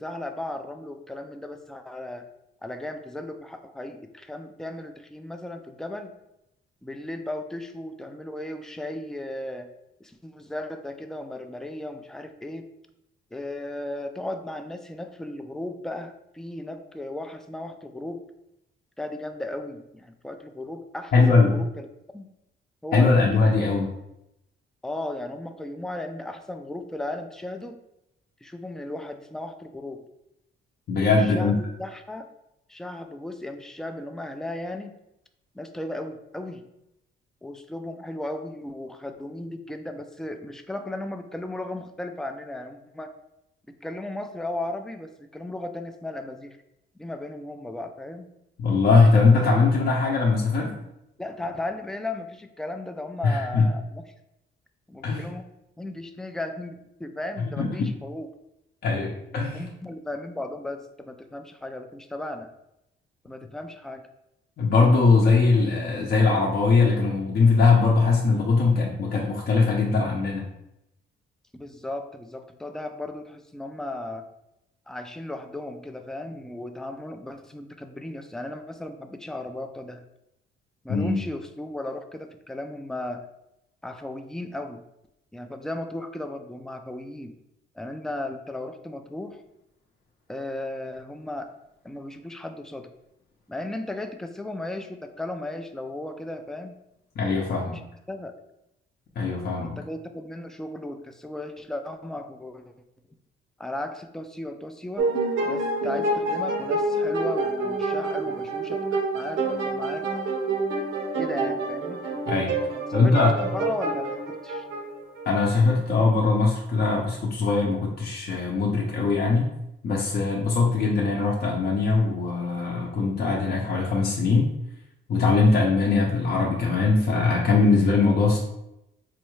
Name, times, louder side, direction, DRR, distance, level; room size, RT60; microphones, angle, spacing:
voice 1, 0.0-2.3 2.6-6.1 6.8-9.7 10.0-12.7 13.3-18.2 19.0-21.9 22.1-22.3 22.8-23.5 24.8-27.8 28.4-30.0 31.1-32.3 32.7-34.9 35.5-36.7 37.4-43.1 43.7-46.6 47.0-48.3 51.2-54.0 54.9-55.4 55.8-58.3 59.5-62.5 63.2-64.0 71.5-74.3 74.9-80.0 80.8-83.3 83.8-84.8 85.3-87.3 87.8-89.4 90.3-91.5 91.8-92.9 93.5-96.8 97.7-97.8 98.1-98.3 99.6-102.7 103.6-105.0 105.4-110.1 111.2-112.0 112.9-114.7, left 1 dB, 5° left, 6 dB, 0.3 m, -35 dB
voice 2, 21.1-21.6 22.9-23.9 30.9-31.5 48.6-50.7 53.2-53.7 55.0-55.3 57.4-57.9 58.8-59.7 64.6-70.4 80.9-81.2 97.2-97.8 99.2-99.8 112.3-112.6 112.9-113.3 115.3-119.5 119.8-124.5 125.1-128.4, left 4 dB, 50° left, -3 dB, 0.7 m, -21 dB
sound 1, 105.0-115.5, right 2 dB, 75° right, 0.8 m, -27 dB
4.1 x 2.3 x 3.1 m, 0.85 s
cardioid pair, 90°, 20 cm